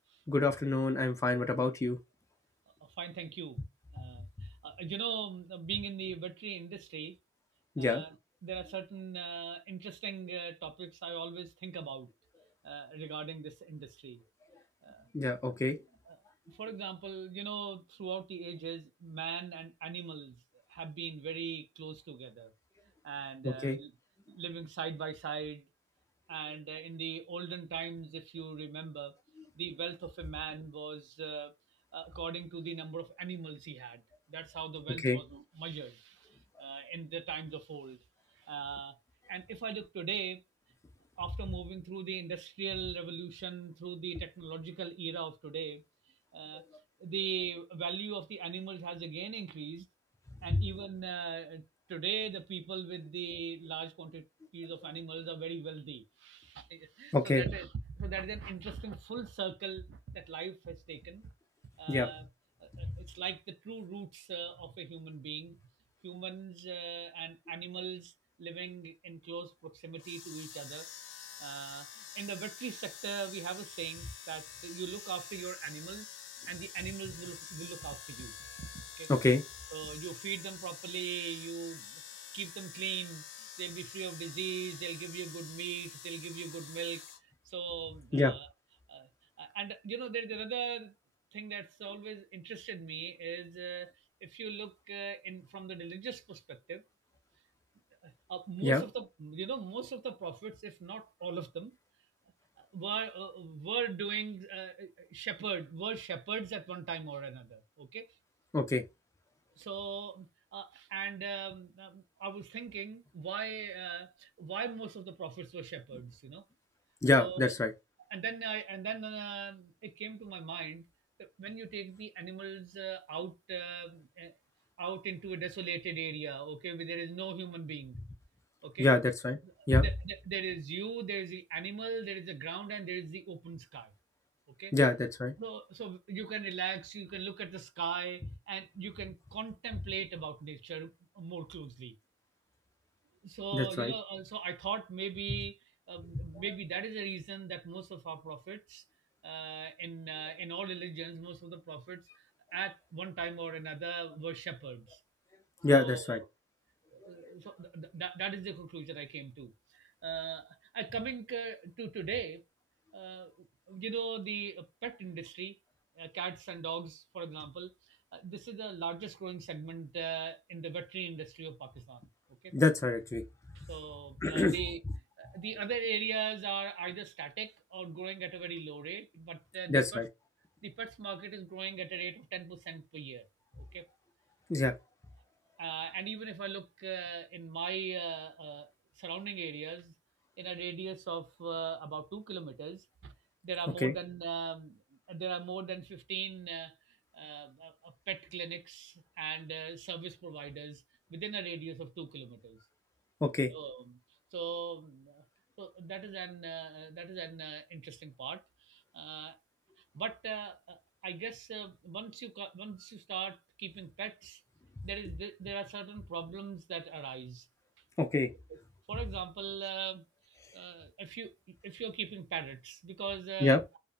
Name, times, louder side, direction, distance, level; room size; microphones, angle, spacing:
voice 1, 0.3-2.0 7.8-8.0 15.1-15.8 23.4-23.8 35.0-35.2 50.5-50.6 57.1-57.4 61.9-62.1 62.7-63.0 79.1-79.4 88.1-88.3 98.6-98.8 108.5-108.8 117.0-117.7 128.8-129.4 129.7-129.8 134.7-135.3 143.5-143.9 145.3-145.4 155.6-156.2 157.2-157.3 172.5-173.2 174.2-174.6 179.7-180.1 184.5-184.7 193.8-193.9 203.2-203.5 218.0-218.3 223.4-223.6, left 2 dB, 15° left, 0.3 m, -28 dB
voice 2, 3.0-3.6 3.9-7.2 7.8-8.1 8.4-12.1 12.6-14.2 14.8-15.1 16.1-16.2 16.5-20.4 20.7-22.5 23.0-23.9 24.3-25.7 26.3-29.1 29.5-31.5 31.9-34.0 34.3-36.3 36.6-38.0 38.5-38.9 39.3-40.4 41.2-45.8 46.3-46.6 47.0-49.9 50.4-51.6 51.9-54.2 54.5-57.7 58.0-61.3 61.8-62.2 62.6-65.6 66.0-68.1 68.4-70.9 71.4-76.1 76.5-78.3 78.6-78.7 79.0-79.1 79.7-82.0 82.3-83.2 83.6-87.0 87.5-88.5 88.9-89.1 89.4-90.9 91.3-93.9 94.2-96.8 98.0-101.8 102.6-108.1 109.6-116.4 117.2-117.5 118.1-120.8 121.2-124.3 124.8-128.0 128.6-128.9 129.7-133.9 134.6-134.7 135.4-141.9 143.2-145.6 145.9-148.8 149.2-152.0 152.5-155.0 155.7-156.2 156.9-162.4 162.9-165.6 166.0-167.7 168.1-172.0 172.4-172.5 173.6-174.8 175.2-180.0 180.6-183.2 183.6-183.8 185.6-188.7 189.0-189.9 190.4-193.1 193.4-194.8 195.1-196.7 197.1-200.8 201.1-202.6 203.4-204.0 204.3-205.2 205.6-209.4 209.9-214.4 214.8-217.5 218.9-220.0 220.5-221.3 221.6-223.6, right 7 dB, 75° right, 0.3 m, -40 dB
sound 1, 70.0-87.2, left 9 dB, 90° left, 0.6 m, -48 dB
2.6 x 2.4 x 2.3 m
head